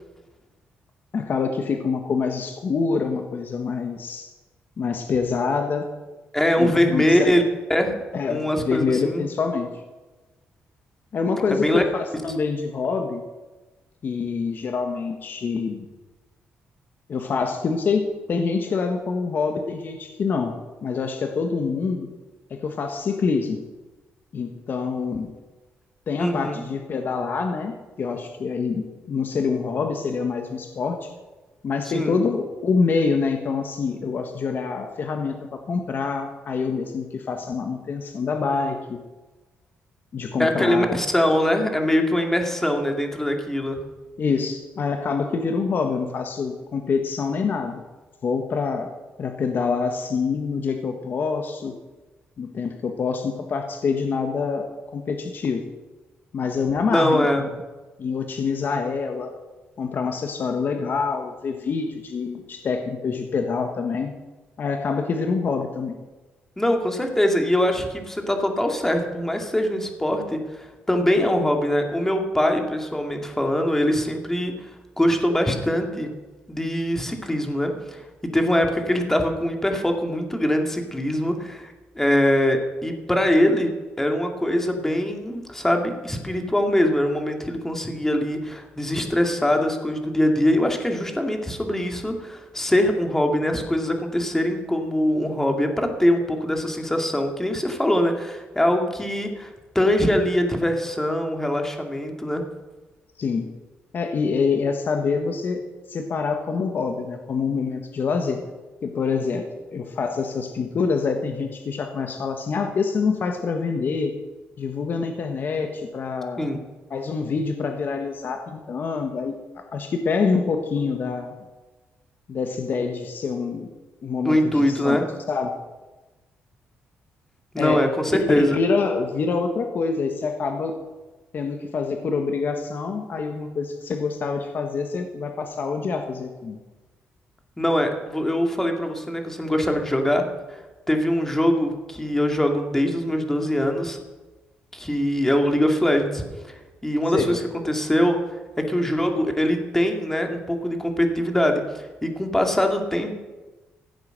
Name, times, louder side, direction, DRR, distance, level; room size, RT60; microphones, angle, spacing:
voice 1, 1.1-4.3 4.8-5.9 6.6-7.3 8.1-9.7 11.1-13.2 14.0-15.9 17.1-22.1 22.5-23.6 24.3-25.3 26.1-31.1 31.6-35.4 35.7-39.0 40.1-40.9 44.2-47.8 48.2-48.9 49.2-51.7 52.4-55.7 56.3-57.5 58.0-59.3 59.8-64.1 64.6-66.0 103.2-103.6 103.9-105.6 105.9-108.4 108.8-109.4 109.7-114.1 114.6-116.5 116.9-121.4 122.3-123.7 124.0-125.0 125.3-125.6 127.6-127.9 128.4-130.8 131.3-136.6 147.1-147.4, left 5 dB, 55° left, 4 dB, 1.5 m, -26 dB
voice 2, 6.3-7.4 7.7-7.9 8.3-9.2 11.5-11.8 26.2-26.6 31.9-32.1 40.4-43.8 56.9-57.4 66.6-74.5 75.0-76.1 76.5-78.0 78.3-83.7 84.0-102.4 116.4-116.6 124.2-125.0 127.5-128.6 137.6-140.2 140.5-140.6 140.9-144.0 144.7-148.2 148.6-153.2, left 1 dB, 10° left, 4 dB, 2.4 m, -22 dB
15.5 x 8.1 x 6.6 m, 1.2 s
cardioid pair, 95°, 4 cm